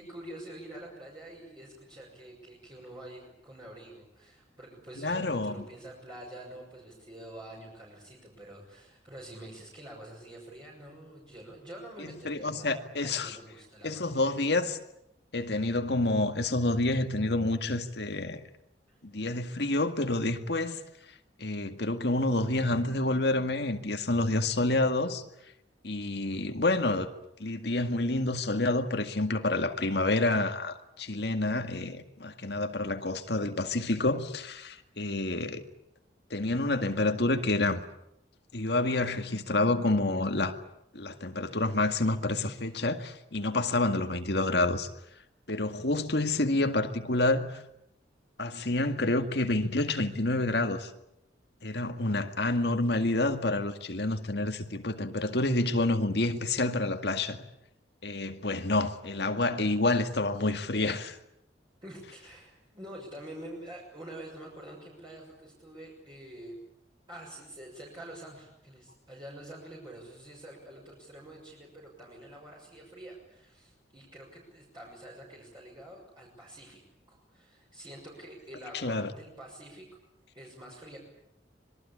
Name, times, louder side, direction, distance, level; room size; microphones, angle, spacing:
voice 1, 0.0-14.3 18.9-19.0 61.8-66.6 67.1-76.8 77.1-79.9 80.3-81.0, right 1 dB, 25° right, 6.6 m, -47 dB
voice 2, 5.0-5.6 12.0-13.4 13.8-14.8 15.3-18.4 19.0-20.8 21.4-25.2 25.8-27.1 27.4-35.6 36.3-37.8 38.5-40.6 40.9-44.9 45.5-47.6 48.4-50.9 51.6-57.4 58.0-61.2 78.7-79.1, left 2 dB, 60° left, 2.0 m, -28 dB
26.5 x 22.0 x 8.6 m
head